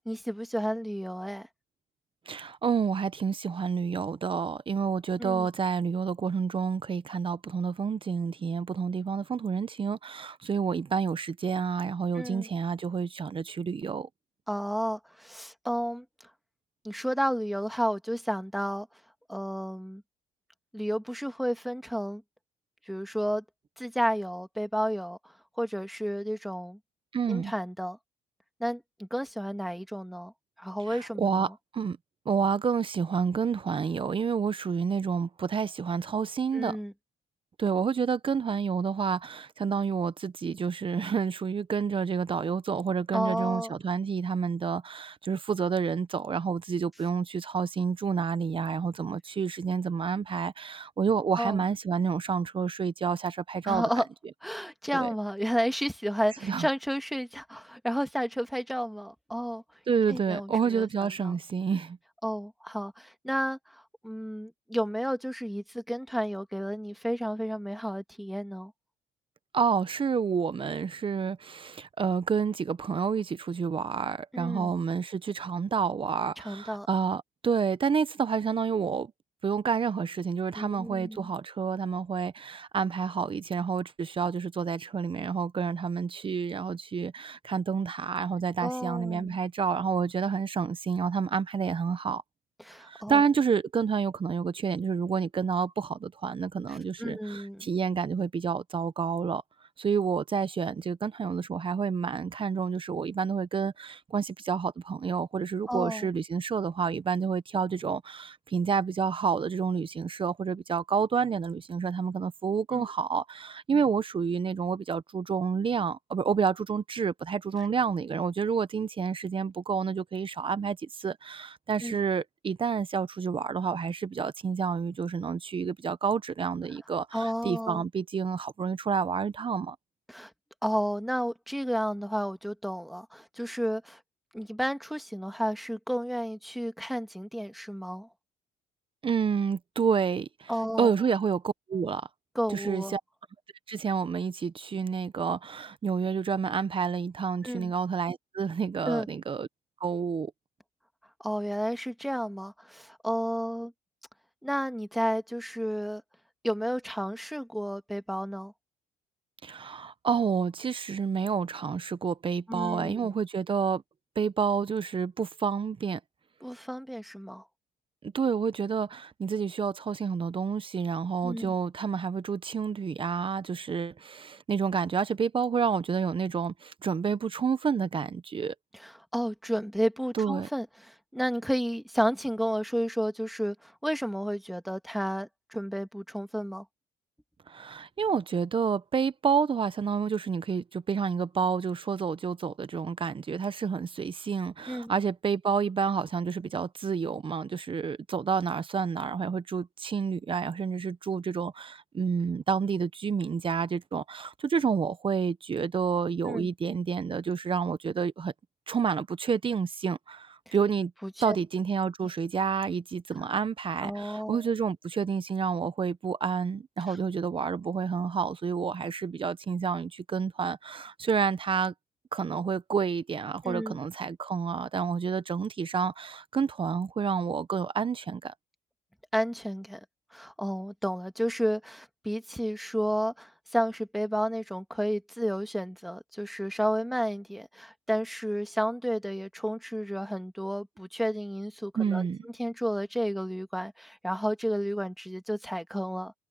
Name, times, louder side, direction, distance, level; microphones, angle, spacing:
voice 1, 0.1-1.5 5.2-5.5 12.2-12.5 14.5-16.0 16.8-18.9 19.3-20.0 20.7-22.2 22.9-23.4 23.8-25.2 25.6-26.8 27.3-28.0 28.6-30.3 30.6-31.5 36.5-36.9 43.1-43.7 51.4-51.6 53.6-54.1 54.4-59.6 60.1-60.9 61.2-61.4 62.2-68.7 74.3-74.7 76.4-76.9 80.6-81.3 88.6-89.4 92.7-93.2 96.7-97.7 105.7-106.1 112.7-112.9 121.8-122.0 127.1-127.8 130.1-130.3 130.6-134.0 134.3-138.1 140.5-140.9 142.4-143.0 147.4-147.7 148.9-149.1 151.2-153.7 154.4-156.0 156.4-158.5 162.5-163.1 166.4-167.4 171.2-171.5 178.8-186.6 194.7-194.9 206.2-206.5 210.5-210.6 211.0-211.1 213.8-214.4 216.9-217.0 223.4-223.8 229.1-229.8 230.1-242.0 242.4-246.1, equal, ahead, 2.0 m, -32 dB
voice 2, 2.3-14.1 27.1-27.5 30.9-32.0 32.2-36.8 37.6-53.8 54.9-55.1 56.4-56.7 59.9-62.0 69.5-79.1 79.4-92.2 92.8-99.4 99.8-129.8 139.0-140.5 140.8-142.1 142.5-143.0 143.7-149.5 149.8-150.3 159.4-163.8 164.2-166.0 168.0-178.5 180.1-180.5 187.5-208.3 208.7-210.9 211.2-221.7 222.1-228.3 241.7-242.3, right 6 dB, 30° right, 0.9 m, -29 dB
cardioid pair, 110°, 17 cm